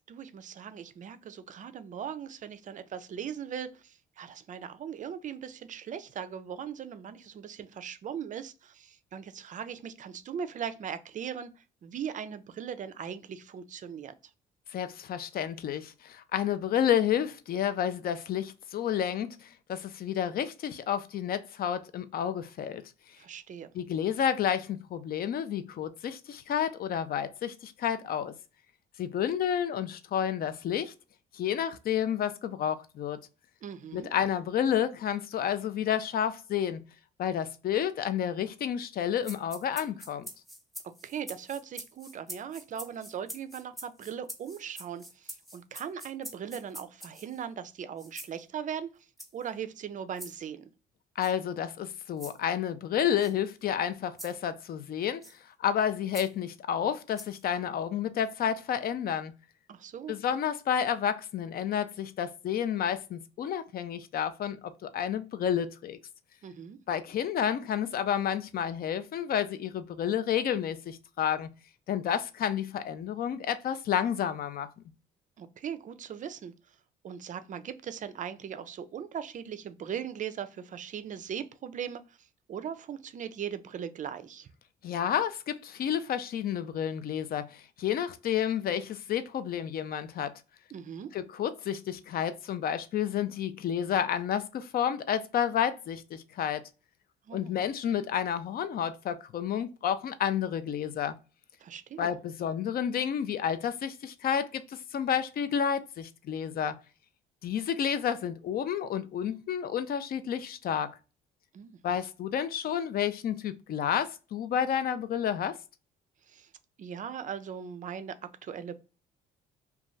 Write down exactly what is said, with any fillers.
Du, ich muss sagen, ich merke so gerade morgens, wenn ich dann etwas lesen will, ja, dass meine Augen irgendwie ein bisschen schlechter geworden sind und manches so ein bisschen verschwommen ist. Ja, und jetzt frage ich mich, kannst du mir vielleicht mal erklären, wie eine Brille denn eigentlich funktioniert? Selbstverständlich. Eine Brille hilft dir, weil sie das Licht so lenkt, dass es wieder richtig auf die Netzhaut im Auge fällt. Verstehe. Die Gläser gleichen Probleme wie Kurzsichtigkeit oder Weitsichtigkeit aus. Sie bündeln und streuen das Licht, je nachdem, was gebraucht wird. Mit Mhm. einer Brille kannst du also wieder scharf sehen, weil das Bild an der richtigen Stelle im Auge ankommt. Okay, das hört sich gut an. Ja, ich glaube, dann sollte ich mich mal nach einer Brille umschauen. Und kann eine Brille dann auch verhindern, dass die Augen schlechter werden oder hilft sie nur beim Sehen? Also, das ist so. Eine Brille hilft dir einfach besser zu sehen, aber sie hält nicht auf, dass sich deine Augen mit der Zeit verändern. Ach so. Besonders bei Erwachsenen ändert sich das Sehen meistens unabhängig davon, ob du eine Brille trägst. Mhm. Bei Kindern kann es aber manchmal helfen, weil sie ihre Brille regelmäßig tragen, denn das kann die Veränderung etwas langsamer machen. Okay, gut zu wissen. Und sag mal, gibt es denn eigentlich auch so unterschiedliche Brillengläser für verschiedene Sehprobleme oder funktioniert jede Brille gleich? Ja, es gibt viele verschiedene Brillengläser, je nachdem, welches Sehproblem jemand hat. Mhm. Für Kurzsichtigkeit zum Beispiel sind die Gläser anders geformt als bei Weitsichtigkeit. Und Oh, Menschen mit einer Hornhautverkrümmung brauchen andere Gläser. Bei verstehe. besonderen Dingen wie Alterssichtigkeit gibt es zum Beispiel Gleitsichtgläser. Diese Gläser sind oben und unten unterschiedlich stark. Mhm. Weißt du denn schon, welchen Typ Glas du bei deiner Brille hast? Ja, also meine aktuelle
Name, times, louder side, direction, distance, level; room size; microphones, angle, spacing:
voice 1, 0.1-14.1 23.2-23.7 33.6-34.1 40.8-48.9 49.3-50.7 59.7-60.2 66.4-66.8 75.4-76.5 77.0-84.5 90.7-91.1 97.3-97.5 101.6-102.1 111.5-111.8 116.3-116.5 116.8-118.7, right 8 dB, 40° right, 0.4 m, -39 dB
voice 2, 14.7-22.8 23.7-28.3 29.0-30.9 31.3-33.2 33.9-36.8 37.2-40.3 51.2-55.2 55.6-59.3 60.1-66.0 66.9-71.5 71.9-74.7 84.8-90.3 91.1-96.6 97.3-101.1 102.0-106.7 107.4-110.9 111.8-115.6, left 9 dB, 50° left, 0.4 m, -30 dB
sound 1, 39.2-47.4 48.0-48.4 49.2-49.5 50.2-50.3 51.2-51.3 52.2-52.4 53.2-53.3 54.2-54.4 55.2-55.4 56.1-56.3 57.2-57.4, right 1 dB, ahead, 0.6 m, -45 dB
2.5 x 2.3 x 3.1 m
supercardioid pair, 65°, 19 cm